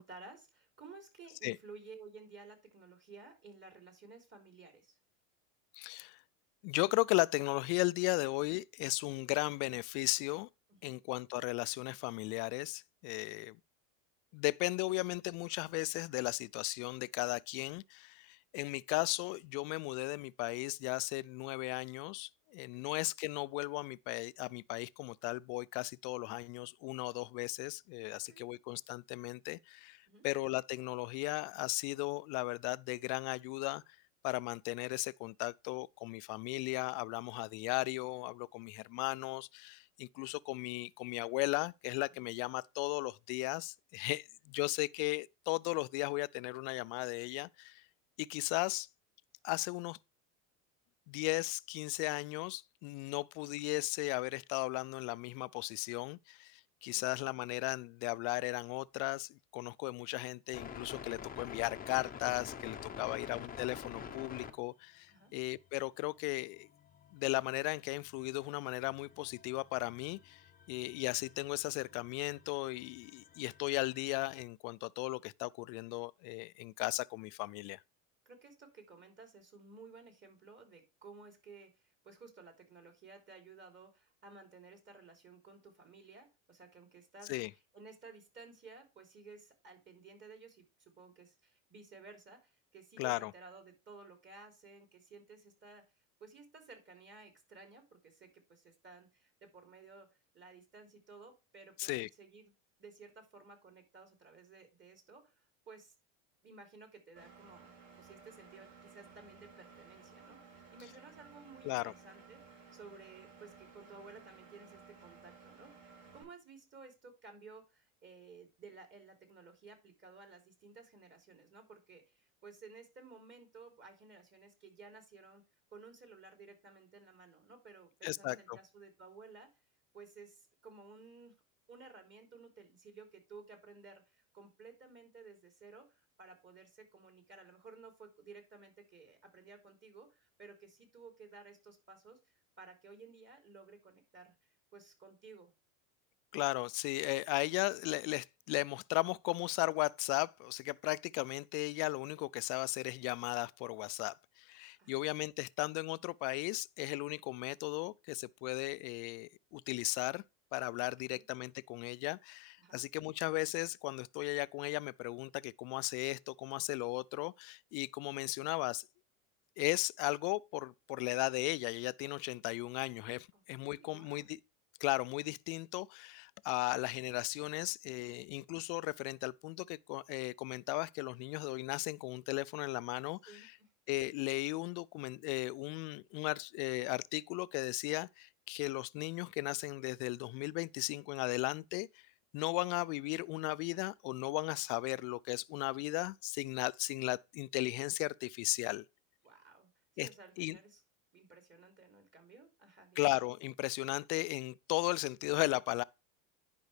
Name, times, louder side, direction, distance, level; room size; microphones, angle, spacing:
voice 1, 0.0-5.0 10.7-11.0 22.7-22.9 28.1-28.5 30.1-30.3 42.2-42.3 56.8-57.0 62.9-63.3 65.1-65.3 78.2-87.4 87.7-95.8 96.2-100.1 100.3-102.5 102.8-105.3 105.7-105.9 106.4-107.7 108.0-125.4 125.7-129.5 129.9-131.3 131.7-144.3 144.7-145.5 154.8-155.0 161.1-161.2 162.6-162.8 173.3-174.3 183.3-183.7 199.2-200.8 201.1-203.0, right 4 dB, 25° right, 3.2 m, -55 dB
voice 2, 5.7-6.2 6.6-10.5 10.8-13.6 14.3-33.8 34.2-47.8 48.2-48.9 49.4-50.0 51.1-66.7 67.1-70.4 70.7-77.8 87.3-87.5 93.0-93.3 101.8-102.1 111.6-111.9 128.0-128.6 146.3-160.2 160.5-168.9 169.6-174.4 174.8-183.5 183.9-192.0 192.3-198.8 200.0-200.1 200.4-200.6 203.0-205.8, left 23 dB, 50° left, 0.4 m, -36 dB
sound 1, 60.5-64.7 65.1-74.4, left 7 dB, 20° left, 0.8 m, -49 dB
Engine, 107.2-116.2, right 5 dB, 75° right, 5.1 m, -57 dB
10.5 x 5.4 x 3.3 m
supercardioid pair, 115°, 40 cm